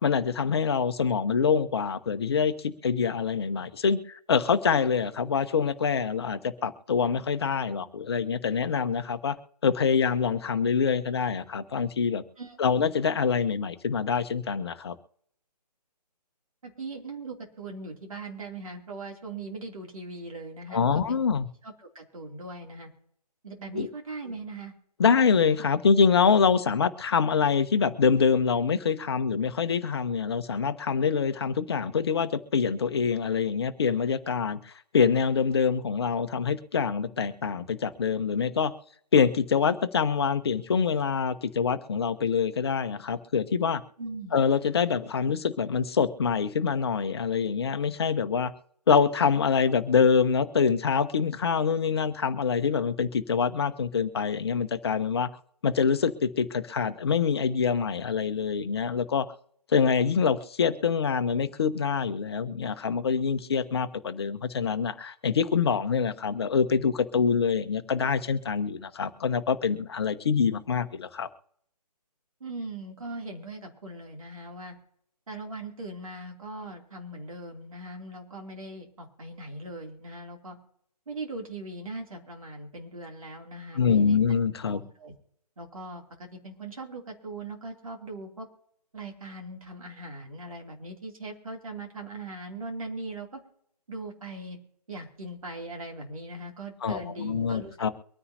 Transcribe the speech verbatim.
มันอาจจะทำให้เราสมองมันโล่งกว่าเผื่อที่จะได้คิดไอเดียอะไรใหม่ๆซึ่งเอ่อเข้าใจเลยอะครับว่าช่วงแรกๆอะเราอาจจะปรับตัวไม่ค่อยได้หรอกหรืออะไรอย่างเงี้ยแต่แนะนำนะครับว่าเออพยายามลองทำเรื่อยๆก็ได้อะครับบางทีแบบอืมเราน่าจะได้อะไรใหม่ๆขึ้นมาได้เช่นกันน่ะครับ แบบนี้นั่งดูการ์ตูนอยู่ที่บ้านได้ไหมคะเพราะว่าช่วงนี้ไม่ได้ดูทีวีเลยนะคะอ๋แล้วก็เป็นคนอ ที่ชอบดูการ์ตูนด้วยนะคะลแบบนี้ก็ได้ไหมนะคะได้เลยครับจริงๆแล้วเราสามารถทำอะไรที่แบบเดิมๆเราไม่เคยทำหรือไม่ค่อยได้ทำเนี่ยเราสามารถทำได้เลยทำทุกอย่างเพื่อที่ว่าจะเปลี่ยนตัวเองอะไรอย่างเงี้ยเปลี่ยนบรรยากาศเปลี่ยนแนวเดิมๆของเราทำให้ทุกอย่างมันแตกต่างไปจากเดิมหรือไม่ก็เปลี่ยนกิจวัตรประจำวันเปลี่ยนช่วงเวลากิจวัตรของเราไปเลยก็ได้อะครับเผื่อที่ว่าอืมเอ่อเราจะได้แบบความรู้สึกแบบมันสดใหม่ขึ้นมาหน่อยอะไรอย่างเงี้ยไม่ใช่แบบว่าเราทำอะไรแบบเดิมแล้วตื่นเช้ากินข้าวนู่นนี่นั่นทำอะไรที่แบบมันเป็นกิจวัตรมากจนเกินไปอย่างเงี้ยมันจะกลายเป็นว่า มันจะรู้สึกติดๆขัดๆไม่มีไอเดียใหม่อะไรเลยอย่างเงี้ยแล้วก็จะยังไงยิ่งเราเครียดเรื่องงานมันไม่คืบหน้าอยู่แล้วอย่างเงี้ยครับมันก็จะยิ่งเครียดมากไปกว่าเดิมเพราะฉะนั้นน่ะอย่างที่คุณบอกเนี่ยแหละครับแบบเออไปดูการ์ตูนเลยอย่างเงี้ยก็ได้เช่นกันอยู่นะครับก็นับว่าเป็นอะไรที่ดีมากๆอยู่แล้วครับอืมก็เห็นด้วยกับคุณเลยนะคะว่าแต่ละวันตื่นมาก็ทำเหมือนเดิมนะคะแล้วก็ไม่ได้ออกไปไหนเลยนะคะแล้วก็ไม่ได้ดูทีวีน่าจะประมาณเป็นเดือนแล้วนะคะอืไม่ได้แตะมครับต้องเลยแล้วก็ปกติเป็นคนชอบดูการ์ตูนแล้วก็ชอบดูพวกรายการทำอาหารอะไรแบบนี้ที่เชฟเขาจะมาทำอาหารโน่นนั่นนี่เราก็ดูไปอยากกินไปอะไรแบบนี้นะคะก็อ๋อเพลินดีก็รู้สึกครับ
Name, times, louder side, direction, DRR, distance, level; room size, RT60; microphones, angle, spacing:
voice 1, 0.0-9.4 9.6-12.2 12.6-14.9 20.7-21.5 23.7-23.9 25.0-38.7 39.1-43.8 44.3-48.5 48.9-55.3 55.6-59.3 59.7-71.3 83.7-84.8 96.8-97.9, left 6 dB, 40° left, 10 dB, 1.0 m, -25 dB
voice 2, 16.6-21.2 21.6-22.9 23.4-24.7 44.0-44.4 72.4-74.7 75.3-80.6 81.1-84.2 84.7-85.1 85.6-88.5 88.9-93.4 93.9-94.6 94.9-97.9, right 2 dB, 55° right, 2 dB, 3.0 m, -40 dB
24.0 x 9.8 x 2.8 m, 0.71 s
figure-of-eight pair, 145°, 21 cm